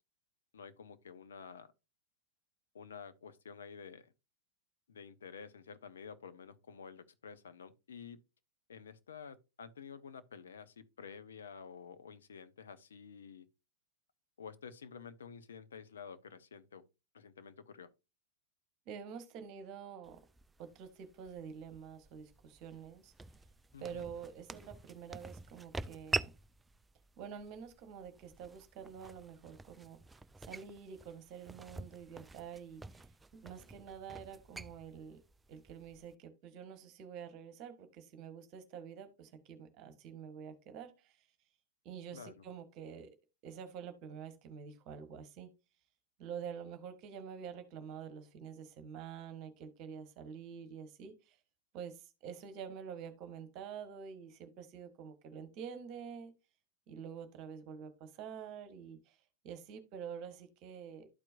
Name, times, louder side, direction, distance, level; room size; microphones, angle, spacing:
voice 1, 0.5-1.7 2.7-4.1 4.9-8.2 8.7-13.5 14.4-16.8 17.1-17.9 23.7-24.1 42.1-42.4, left 6 dB, 70° left, 0.8 m, -50 dB
voice 2, 18.9-20.2 20.6-23.1 23.8-26.3 27.2-30.0 30.4-32.8 33.3-35.2 35.5-41.1 41.8-43.1 43.4-45.5 46.2-51.4 51.7-56.3 56.9-59.0 59.4-61.1, right 7 dB, 45° right, 1.2 m, -47 dB
sound 1, 20.0-36.1, right 3 dB, 10° right, 0.4 m, -46 dB
12.5 x 4.5 x 2.5 m
figure-of-eight pair, 95°, 0 cm